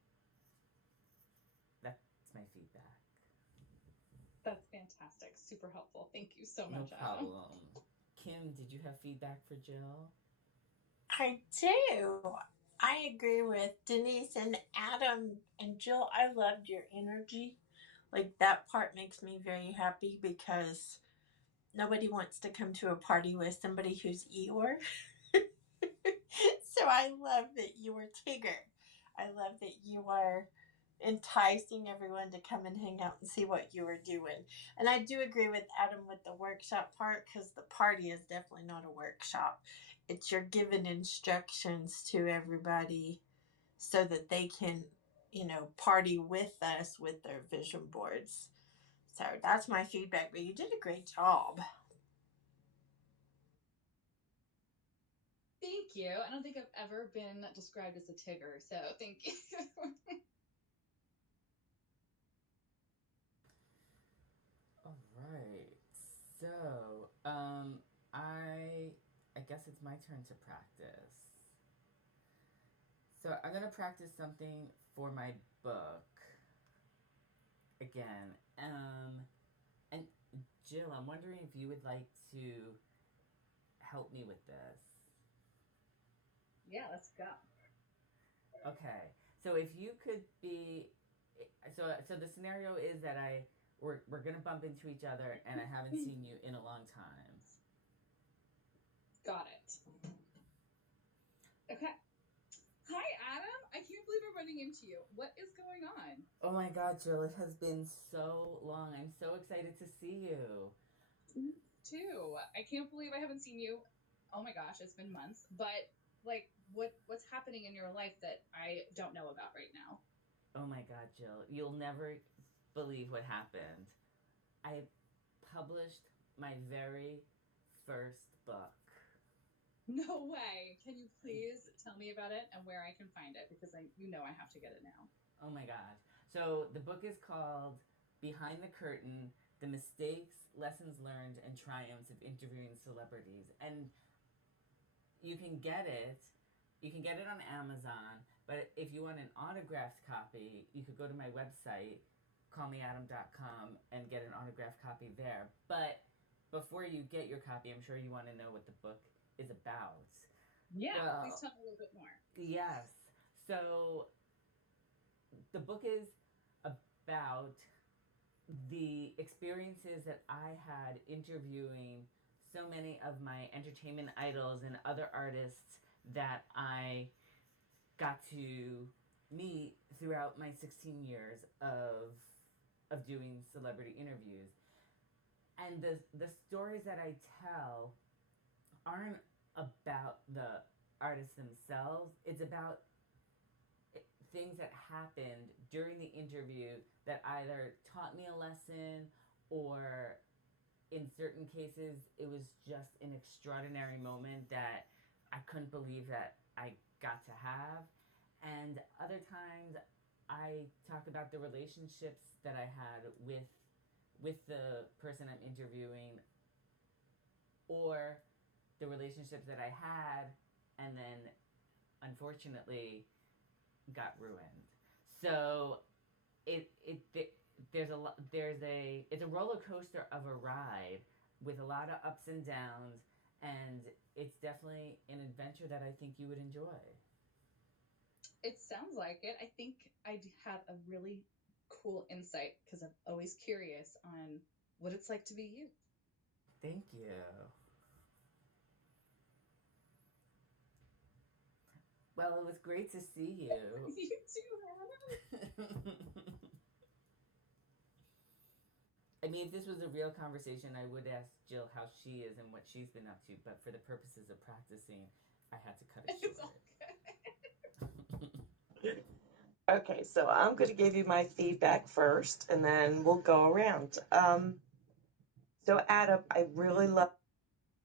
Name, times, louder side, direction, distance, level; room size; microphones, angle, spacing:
voice 1, 2.3-3.0 3.6-3.8 6.7-7.7 8.2-10.1 64.8-67.8 68.1-69.0 69.4-71.2 72.3-72.7 73.2-76.6 77.8-79.3 79.9-82.8 83.8-84.8 88.6-90.9 91.4-93.5 93.8-97.4 101.4-101.5 106.4-110.7 111.0-111.1 120.5-122.2 122.7-123.9 124.6-124.9 125.4-126.0 126.4-127.2 127.9-129.2 131.2-131.5 135.4-137.8 138.2-139.3 139.6-144.1 145.2-146.2 146.8-152.0 152.5-156.1 156.5-159.0 159.4-160.6 160.9-161.4 162.3-164.1 165.3-166.1 166.6-166.8 167.1-167.8 168.5-172.1 172.5-177.4 178.0-178.9 179.3-182.3 182.9-184.9 185.6-187.9 188.9-189.3 189.5-190.7 191.0-192.8 193.9-200.2 200.9-209.9 210.3-213.6 214.2-216.2 217.7-218.2 218.8-220.4 220.8-221.4 222.0-223.0 223.9-225.8 226.5-233.0 233.4-237.0 246.6-248.0 252.2-253.9 255.1-256.4 259.2-266.1 267.8-268.5 269.1-269.2, right 2 dB, 30° right, 0.5 m, -46 dB
voice 2, 4.4-7.3 55.6-60.2 86.6-87.7 88.5-88.7 95.5-95.7 95.9-96.1 99.2-100.5 101.7-102.0 102.5-102.6 102.8-106.2 111.3-113.8 114.3-115.9 116.2-120.0 129.9-135.1 160.7-162.2 238.4-241.2 241.7-244.4 244.8-245.7 253.9-255.2 266.1-266.5 266.8-267.5, left 2 dB, 20° left, 0.8 m, -47 dB
voice 3, 11.1-12.4 12.8-21.0 21.7-25.4 26.0-28.6 29.1-30.4 31.0-43.1 43.8-44.9 45.3-48.4 49.2-51.8, left 6 dB, 60° left, 0.6 m, -36 dB
voice 4, 269.7-274.6 275.7-277.0, right 6 dB, 85° right, 0.6 m, -30 dB
2.5 x 2.0 x 2.5 m
wide cardioid pair, 165°, 44 cm